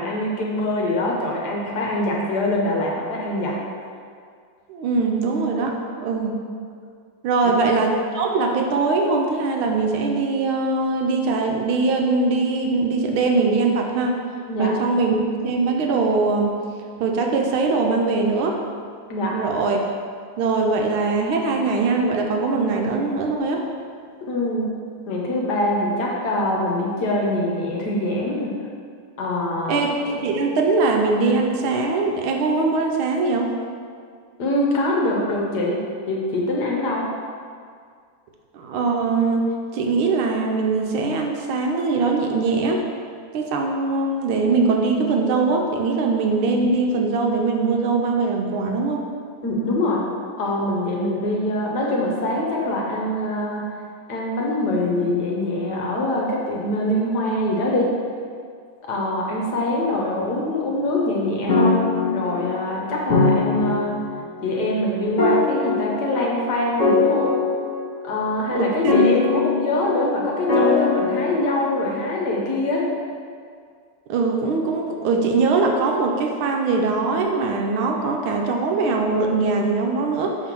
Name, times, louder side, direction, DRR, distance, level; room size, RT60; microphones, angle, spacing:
voice 1, 0.0-3.6 14.5-14.7 19.1-19.4 24.3-24.7 25.1-28.5 29.2-29.8 34.4-35.8 36.1-37.1 49.4-50.0 50.4-53.7 54.1-57.9 58.9-61.8 62.1-63.9 64.4-67.3 68.0-72.9, left 1 dB, 60° left, -2 dB, 1.2 m, -23 dB
voice 2, 4.7-6.4 7.2-14.2 14.6-15.2 15.4-16.6 17.0-18.6 19.3-19.8 20.4-23.6 29.7-33.5 38.5-42.8 43.3-49.0 68.5-69.2 74.1-80.4, right 3 dB, 80° right, 1 dB, 1.4 m, -21 dB
sound 1, 61.5-62.7 63.1-64.3 65.2-66.4 66.8-68.2 68.9-70.1 70.5-71.9, left 4 dB, 40° left, 1.8 m, -21 dB
5.6 x 3.6 x 5.9 m, 2.1 s
omnidirectional pair, 2.4 m